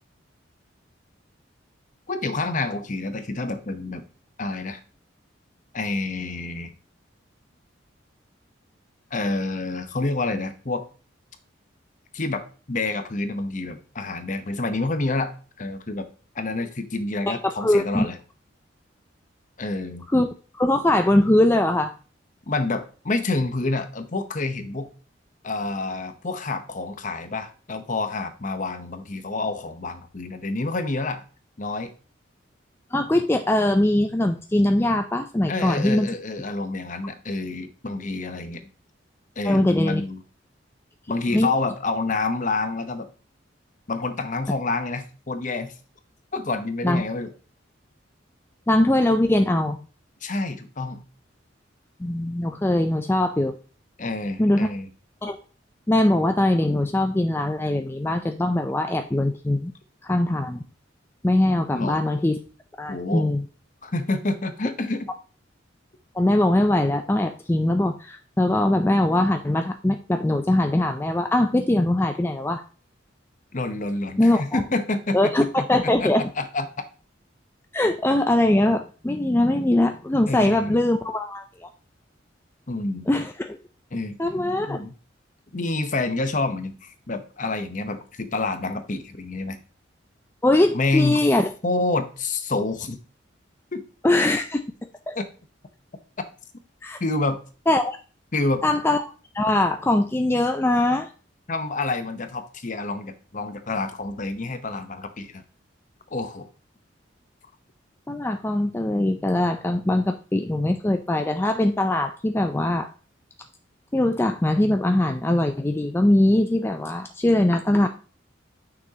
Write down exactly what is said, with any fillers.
ก๋วยเตี๋ยวข้างทางโอเคนะแต่คือถ้าแบบเป็นแบบอะไรนะไอเออเขาเรียกว่าอะไรนะพวกที่แบบแบกับพื้นนะบางทีแบบอาหารแบกพื้นสมัยนี้ไม่ค่อยมีแล้วล่ะเออคือแบบอันนั้นน่ะคือกินทีไรแบก็ท้องบพื้นเสียตลอดเลยเออคือคือเขาขายบนพื้นเลยเหรอคะมันแบบไม่เชิงพื้นอ่ะเออพวกเคยเห็นพวกเอ่อพวกหาบของขายป่ะแล้วพอหาบมาวางบางทีเขาก็เอาของวางพื้นนะแต่นี้ไม่ค่อยมีแล้วล่ะน้อยอ๋อก๋วยเตี๋ยวเออมีขนมจีนน้ำยาปะสมัเออยก่อนที่มันเออเออเอออารมณ์อย่างนั้นอ่ะเออบางทีอะไรเงี้ยเออเออแต่เดี๋ยวมัน นี้บางทีไม่เขาเอาแบบเอาน้ำล้างแล้วก็แบบบางคนตักน้ำคลองล้างเลยนะโคตรแย่เมื่อก่อนกินเป็นล้างไงก็ไม่รู้ล้างถ้วยแล้วเวียนเอาใช่ถูกต้องอืมหนูเคยหนูชอบอยู่เออเออไม่รู้ทำไมแม่บอกว่าตอนเด็กหนูชอบกินร้านอะไรแบบนี้มากจนต้องแบบว่าแอบโยนทิ้งข้างทางไม่ให้เอากลับหรอบ้านบางทีกลับบ้าโห นอืม แต่แม่บอกไม่ไหวแล้วต้องแอบทิ้งแล้วบอกแล้วก็แบบแม่บอกว่าหันมาถามแม่แบบหนูจะหันไปถามแม่ว่าอ้าวก๋วยเตี๋ยวหนูหายไปไหนแล้ววะหล่นหล่นหล่น แม่บอกเออเอออะไรอย่างเงี้ยแบบไม่มีแล้วไม่มีแล้วสง เอสัยแบบลืมอมาวางอย่างเงี้ยอืมเออทำไมนี่แฟนก็ชอบเหมือนกันแบบอะไรอย่างเงี้ยแบบคือตลาดบางกะปิอะไรอย่างเงี้ยใช่ไหมโอ๊ยแม่งพี่โคอยากจะตรโศกคือแบบแต่คือแบบตามตลาดอะของกินเยอะนะทำอะไรมันจะท็อปเทียร์ลองจากลองจากตลาดคลองเตยนี่ให้ตลาดบางกะปินะโอ้โห ตลาดคลองเตยกับตลาดบางกะปิหนูไม่เคยไปแต่ถ้าเป็นตลาดที่แบบว่าที่รู้จักนะที่แบบอาหารอร่อยดีๆก็มีที่แบบว่าชื่ออะไรนะตลาด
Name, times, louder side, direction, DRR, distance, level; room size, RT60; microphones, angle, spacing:
voice 1, 2.1-4.0 4.4-4.8 5.7-6.7 9.1-10.8 12.1-16.1 16.3-18.2 19.6-20.1 22.5-24.9 25.4-31.2 31.6-31.9 35.5-38.7 39.4-40.2 41.1-43.1 43.9-45.7 46.3-47.3 50.2-51.0 54.0-54.9 61.7-62.0 62.9-63.3 63.8-65.1 73.5-75.3 75.6-76.7 80.3-80.8 82.7-83.1 83.9-84.2 84.6-84.9 85.5-89.6 90.7-91.2 91.6-93.0 93.7-93.8 95.1-95.2 97.0-97.4 98.3-98.6 101.5-105.4 106.1-106.5, left 2 dB, 40° left, 9 dB, 0.9 m, -28 dB
voice 2, 17.3-18.1 20.1-20.3 20.6-21.9 32.9-36.1 39.5-40.0 41.3-41.5 46.8-47.0 48.7-49.8 52.0-53.6 54.4-54.7 55.2-55.4 55.9-59.7 60.0-60.6 61.2-62.4 62.8-63.5 66.2-72.6 74.2-74.6 75.1-76.3 77.7-81.7 83.1-83.6 84.2-84.8 90.4-91.5 94.0-94.6 95.1-95.2 96.8-97.0 97.7-98.0 98.6-99.0 99.3-101.1 108.1-112.9 113.9-117.9, left 1 dB, 10° left, 6 dB, 0.4 m, -21 dB
9.3 x 6.0 x 2.8 m, 0.37 s
head